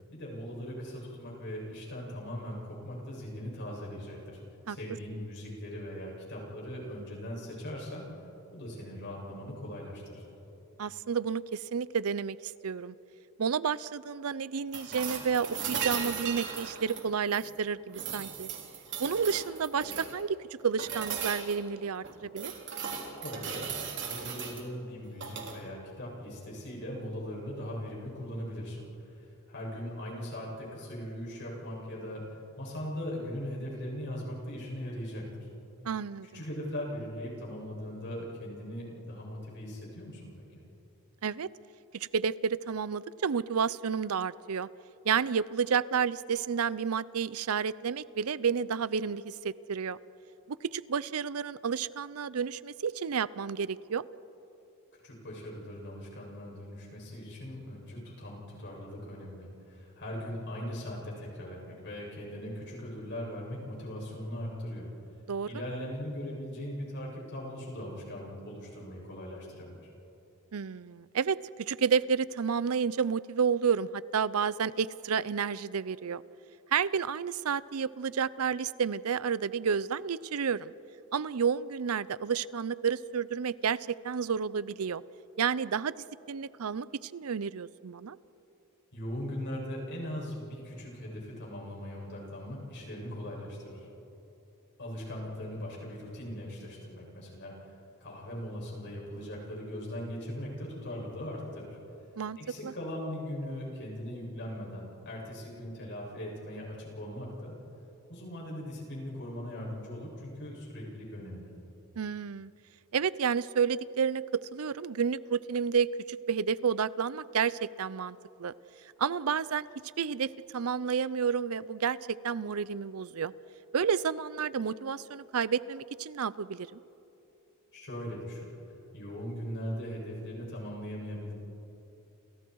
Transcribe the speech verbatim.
Bir de molaları kısa tutmak ve işten tamamen kopmak da zihnini tazeleyecektir. Haklısın. Sevdiğin müzikleri veya kitapları önceden seçersen bu da senin rahatlamanı kolaylaştırır. Aslında bunu kesinlikle denemek istiyorum. Mola başladığında ne dinleyeceğimi veya okuyacağımı bilmek de işleri kolaylaştırır gibi sanki. Bunun dışında başka hangi küçük alışkanlıklar verimliliği artırabilir? Şöyle, hazırladığın bir müzik veya kitap listesiyle molalarını daha verimli kullanabilirsin. Her gün aynı saatte kısa yürüyüş yapmak ya da masanda günün hedeflerini yazmak da işine yarayacaktır. Anladım. Küçük hedefler belirleyip tamamladığında kendini daha motive hissediyor musun peki? Evet, küçük hedefleri tamamladıkça motivasyonum da artıyor. Yani yapılacaklar listesinden bir maddeyi işaretlemek bile beni daha verimli hissettiriyor. Bu küçük başarıların alışkanlığa dönüşmesi için ne yapmam gerekiyor? Küçük başarıların alışkanlığa dönüşmesi için önce tutam tutarlılık önemli. Her gün aynı saatte tekrar etmek ve kendine küçük ödüller vermek motivasyonunu arttırıyor. Doğru. İlerlemeni görebileceğin bir takip tablosu da alışkanlık oluşturmayı kolaylaştırabilir. Hımm. Evet, küçük hedefleri tamamlayınca motive oluyorum. Hatta bazen ekstra enerji de veriyor. Her gün aynı saatte yapılacaklar listemi de arada bir gözden geçiriyorum. Ama yoğun günlerde alışkanlıkları sürdürmek gerçekten zor olabiliyor. Yani daha disiplinli kalmak için ne öneriyorsun bana? Yoğun günlerde en az bir küçük hedefi tamamlamaya odaklanmak işlerini kolaylaştırır. Alışkanlıklarını başka bir rutinle eşleştirmek mesela kahve molasında yapılacakları gözden geçirmek de tutarlılığı arttırır. Eksik Mantıklı. kalan bir günü kendine yüklenmeden ertesi gün telafi etmeye açık olmak da uzun vadede disiplinini korumana yardımcı olur çünkü süreklilik önemli. Hımm. Evet, yani, söylediklerine katılıyorum. Günlük rutinimde küçük bir hedefe odaklanmak gerçekten mantıklı. Ama bazen hiçbir hedefi tamamlayamıyorum ve bu gerçekten moralimi bozuyor. Böyle zamanlarda motivasyonu kaybetmemek için ne yapabilirim? Şöyle düşün, yoğun günlerde hedeflerini tamamlayamayabilirsin.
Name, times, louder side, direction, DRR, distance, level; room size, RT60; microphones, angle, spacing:
voice 1, 0.1-4.4 4.7-8.1 8.5-10.3 23.2-23.7 24.0-28.8 29.1-35.5 36.3-40.3 55.0-64.9 65.5-69.9 88.9-93.9 94.8-97.6 98.0-101.7 102.4-107.5 108.1-111.5 127.7-128.5 128.9-131.3, equal, 55° left, -3 dB, 7.3 m, -39 dB
voice 2, 10.8-12.9 13.4-18.5 19.0-20.4 20.6-22.5 35.8-36.4 41.2-41.5 41.9-44.7 45.0-50.0 50.6-54.0 65.3-65.5 70.5-71.4 71.7-76.2 76.7-80.7 81.1-85.0 85.4-85.9 86.3-88.2 102.2-102.4 102.6-102.7 112.0-112.5 112.9-118.5 119.0-119.7 120.0-123.3 123.7-126.8, right 6 dB, 75° right, 18 dB, 0.6 m, -30 dB
Pots and Pans Crashing, 14.7-17.6 17.9-20.2 20.8-21.6 22.0-24.6 25.1-25.6 27.6-27.7, right 7 dB, 55° right, 3.6 m, -37 dB
30.0 x 28.5 x 4.7 m, 2.9 s
head